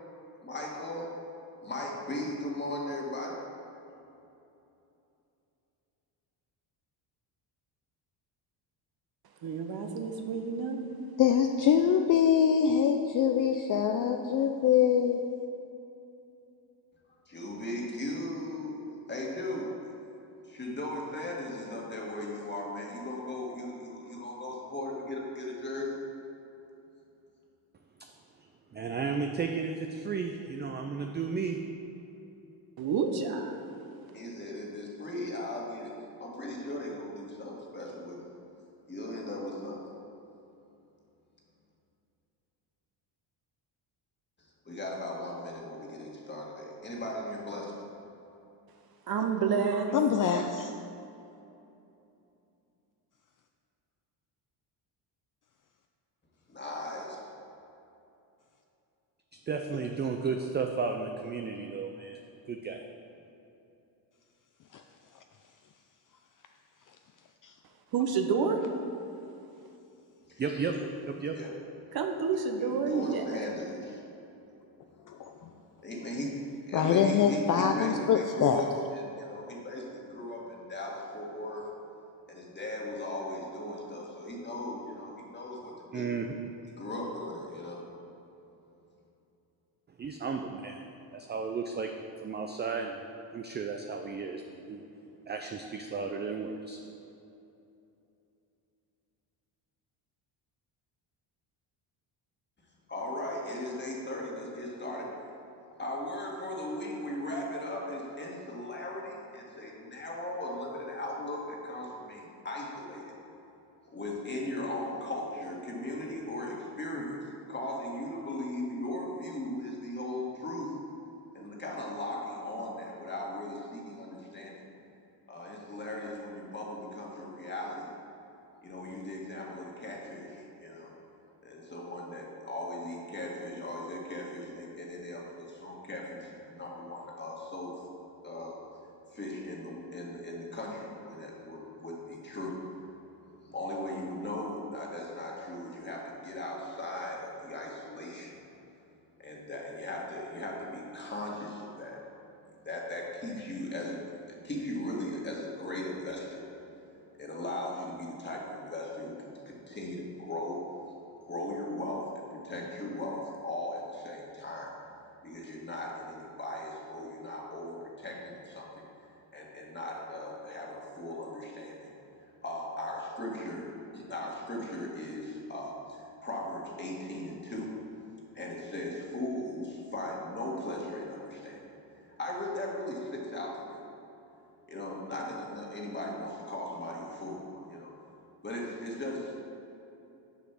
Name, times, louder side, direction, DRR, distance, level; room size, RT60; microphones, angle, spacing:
voice 1, 0.4-1.1 1.6-3.4 17.3-18.8 19.1-19.7 20.4-26.0 34.1-35.9 36.2-38.2 38.9-39.8 44.7-47.8 56.5-57.3 70.3-70.4 70.7-70.9 71.3-71.5 72.9-74.0 75.8-76.3 76.7-81.7 82.3-86.1 86.7-87.8 102.9-105.3 105.8-113.1 113.9-117.2 117.5-120.7 121.3-124.6 125.3-127.9 128.6-130.9 131.4-137.9 138.2-138.5 139.1-142.6 143.4-148.4 149.2-152.0 152.6-154.1 154.4-156.5 157.2-160.9 161.2-164.7 165.2-168.9 169.3-171.9 172.4-173.7 173.9-177.7 178.3-181.6 181.9-183.8 184.7-187.9 188.4-189.4, left 1 dB, 20° left, -2 dB, 1.7 m, -38 dB
voice 2, 9.4-10.8 32.8-33.7 34.1-34.2 49.1-49.9 67.9-68.6 71.9-73.3, right 5 dB, 50° right, 5 dB, 0.8 m, -29 dB
voice 3, 11.2-15.2 49.9-50.7 75.1-75.3 76.7-78.6, left 8 dB, 45° left, 5 dB, 0.4 m, -24 dB
voice 4, 28.7-31.6 59.5-62.2 62.5-62.8 70.4-70.7 71.2-71.4 85.9-86.3 90.0-90.8 91.1-91.9 92.2-94.8 95.3-96.8, right 5 dB, 25° right, 4 dB, 0.3 m, -34 dB
6.8 x 5.1 x 5.9 m, 2.8 s
cardioid pair, 90°, 48 cm